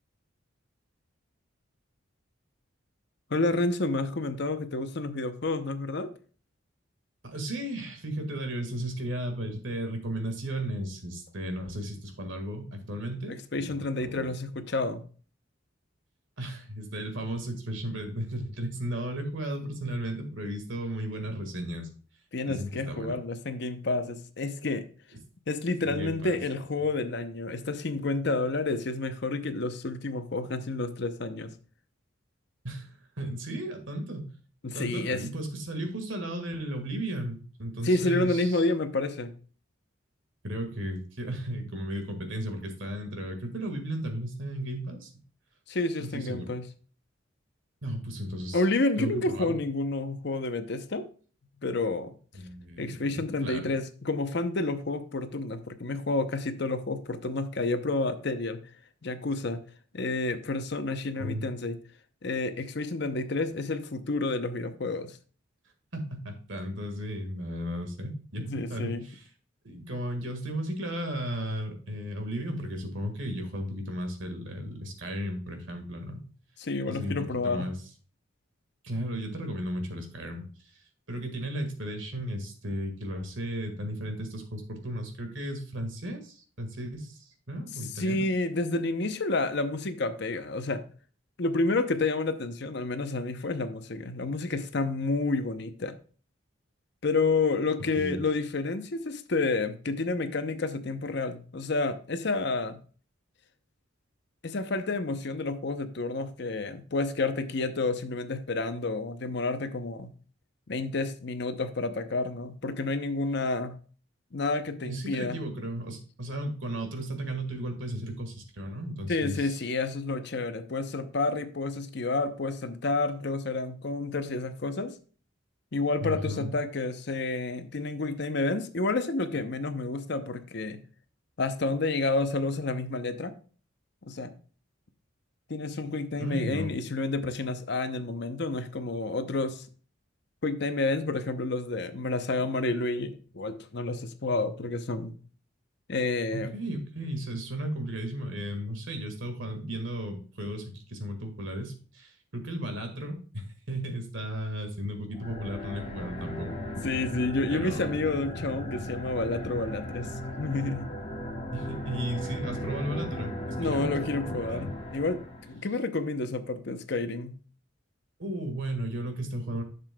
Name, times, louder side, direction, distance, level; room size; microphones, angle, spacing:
voice 1, 3.3-6.1 13.3-15.0 22.3-24.9 25.5-31.5 34.6-35.2 37.8-39.3 45.7-46.7 48.5-51.1 51.6-52.2 52.8-58.6 59.0-59.6 59.9-61.8 62.2-65.2 68.4-69.1 76.6-77.7 88.0-90.8 91.4-96.0 97.0-102.8 104.4-110.1 110.7-113.8 114.3-115.4 119.1-125.0 125.7-130.8 131.4-133.3 134.1-134.3 135.5-139.7 140.4-145.1 145.9-146.5 156.8-160.9 163.6-167.4, left 3 dB, 55° left, 0.7 m, -30 dB
voice 2, 7.2-14.4 16.4-21.9 22.5-23.2 25.8-26.4 32.6-34.3 34.7-38.6 40.4-45.1 46.0-46.5 47.8-48.6 49.0-49.6 52.3-53.7 61.2-61.4 65.9-69.3 69.6-76.2 76.9-77.8 78.8-80.5 81.1-88.3 98.0-98.2 114.8-119.6 126.0-126.6 136.2-136.7 146.3-156.5 157.5-157.9 161.5-164.0 164.3-164.7 168.2-169.6, right 1 dB, 70° right, 1.7 m, -35 dB
sound 1, 155.1-165.6, equal, 30° left, 1.0 m, -37 dB
11.0 x 6.7 x 2.2 m
head